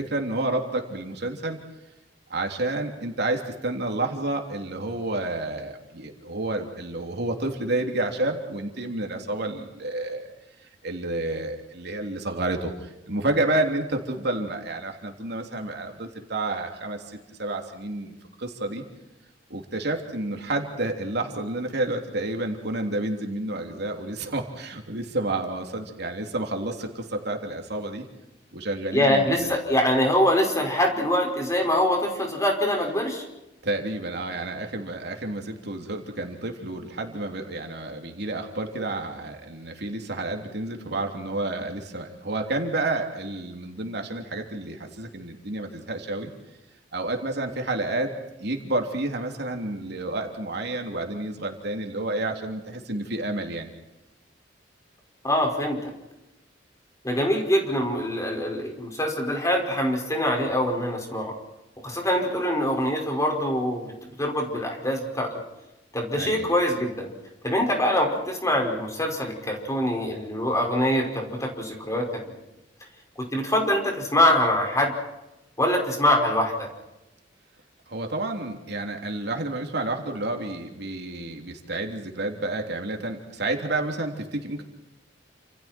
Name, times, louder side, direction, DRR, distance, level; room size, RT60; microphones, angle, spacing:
voice 1, 0.0-1.6 2.3-10.3 10.8-18.8 19.5-28.0 28.5-29.5 33.6-46.3 46.9-48.1 48.4-53.7 66.1-66.5 77.9-84.6, right 2 dB, 65° right, 3 dB, 3.3 m, -30 dB
voice 2, 28.9-33.3 55.2-55.9 57.0-61.3 61.8-65.3 65.9-67.1 67.4-72.3 73.2-74.9 75.6-76.7, left 1 dB, 20° left, 1 dB, 5.5 m, -24 dB
30.0 x 27.5 x 4.6 m, 0.94 s
head